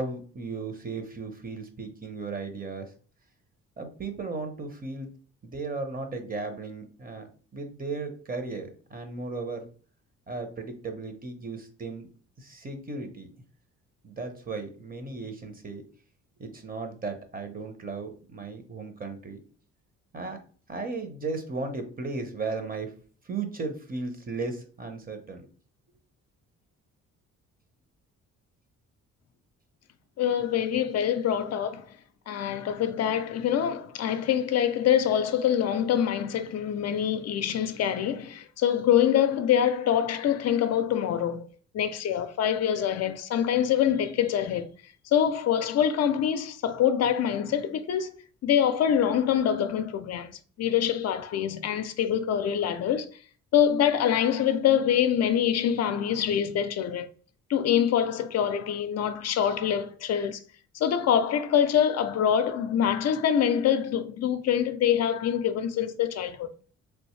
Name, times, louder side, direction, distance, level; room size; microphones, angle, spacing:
voice 1, 0.0-2.9 3.8-5.1 5.4-7.3 7.5-9.7 10.3-12.1 12.4-13.3 14.0-15.8 16.4-19.4 20.1-20.4 20.7-22.9 23.2-25.4, right 3 dB, 30° right, 0.8 m, -35 dB
voice 2, 30.2-32.0 32.3-41.5 41.7-44.7 45.1-48.2 48.4-53.1 53.5-57.1 57.5-60.4 60.7-66.5, left 9 dB, 60° left, 0.5 m, -25 dB
3.3 x 2.6 x 3.1 m
cardioid pair, 90°, 30 cm